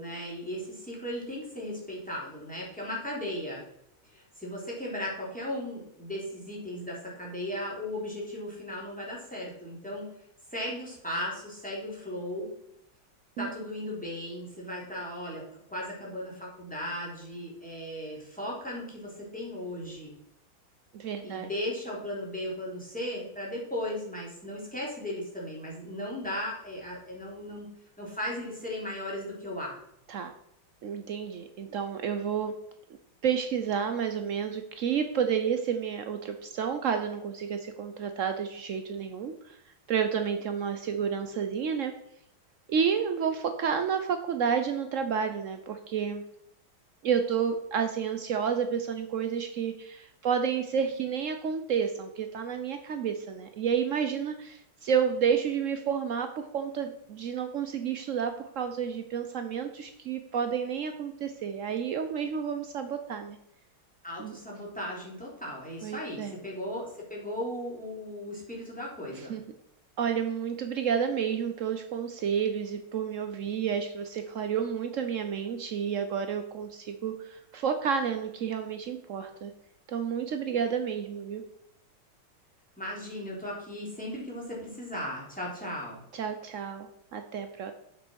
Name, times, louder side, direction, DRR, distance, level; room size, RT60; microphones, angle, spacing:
voice 1, 0.0-3.6 4.0-10.1 10.5-12.5 13.4-20.1 21.2-27.7 28.0-29.8 64.0-69.3 82.8-86.0, left 1 dB, 5° left, -5 dB, 3.5 m, -36 dB
voice 2, 20.9-21.5 30.1-30.3 30.8-32.5 33.2-39.6 39.9-41.9 42.7-46.2 47.0-63.4 64.2-64.4 65.8-66.3 69.1-69.4 70.0-79.5 79.9-81.4 86.1-87.7, right 7 dB, 75° right, 7 dB, 0.7 m, -30 dB
8.2 x 6.3 x 6.2 m, 0.76 s
omnidirectional pair, 2.2 m